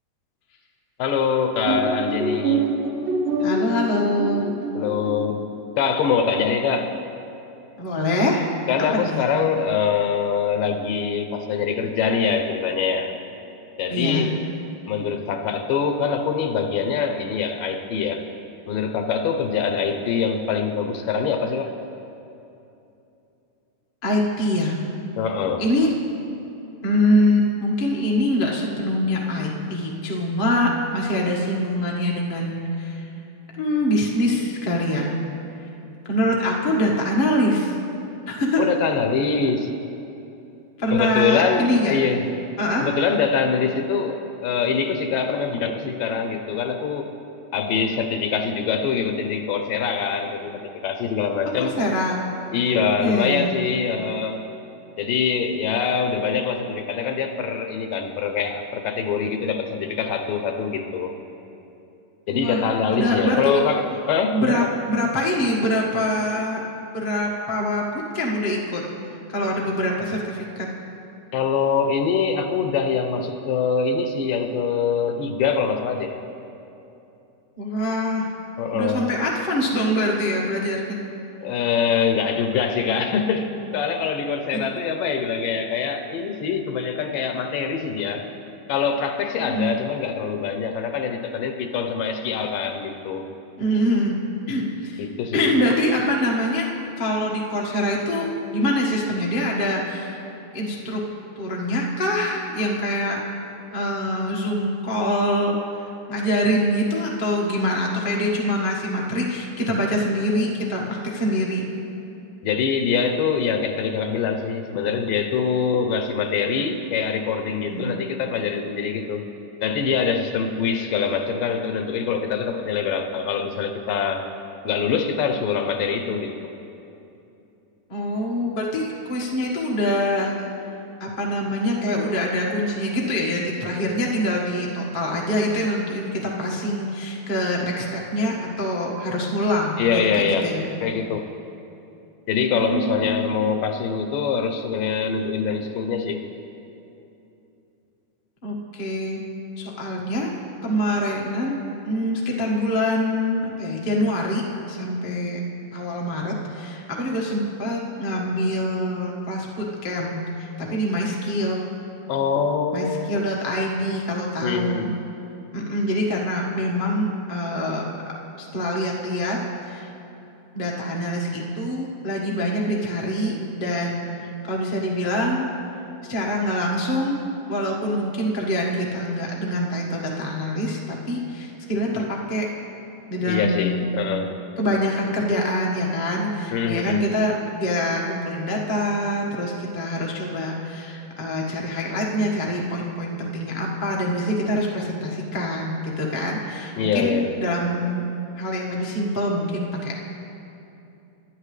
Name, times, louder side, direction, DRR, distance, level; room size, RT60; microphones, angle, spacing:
voice 1, 1.0-2.7 4.8-5.5 5.8-6.9 8.7-13.1 13.8-14.4 14.9-18.2 18.7-21.8 25.2-25.7 38.6-39.7 40.9-42.3 42.8-47.1 47.5-51.8 52.5-54.4 55.0-61.1 62.3-64.7 71.3-76.1 78.6-79.0 81.4-88.3 88.7-93.3 95.0-95.5 112.4-119.2 119.6-124.3 124.6-126.5 139.8-140.5 140.8-141.3 142.3-146.2 162.1-163.1 164.4-164.9 183.3-184.4 186.5-187.0 196.8-197.3, left 6 dB, 80° left, 6 dB, 2.5 m, -24 dB
sound 1, 1.7-5.3, right 3 dB, 85° right, 2.6 m, -25 dB
voice 2, 3.4-4.6 7.8-8.5 8.9-9.3 13.9-14.2 24.0-24.8 25.6-25.9 26.8-33.1 33.6-35.2 36.0-37.8 38.3-38.6 40.8-42.0 42.6-42.9 51.6-52.2 53.0-53.5 62.3-62.6 62.9-63.6 64.3-68.8 69.3-70.7 77.6-78.3 78.7-81.0 89.4-89.8 93.6-94.2 94.5-95.1 95.3-100.1 100.5-101.0 101.4-103.2 103.7-105.5 106.1-111.6 117.7-118.0 127.9-130.3 131.0-140.7 142.5-143.1 148.4-149.2 149.6-150.3 150.6-154.4 154.7-155.4 155.7-161.7 162.7-164.9 165.5-167.8 168.4-169.4 169.6-169.9 170.5-175.5 176.0-177.2 177.5-182.4 183.1-183.9 184.6-198.1 198.4-199.9, left 1 dB, 50° left, -3 dB, 0.6 m, -24 dB
21.5 x 11.5 x 3.3 m, 2.8 s
omnidirectional pair, 3.8 m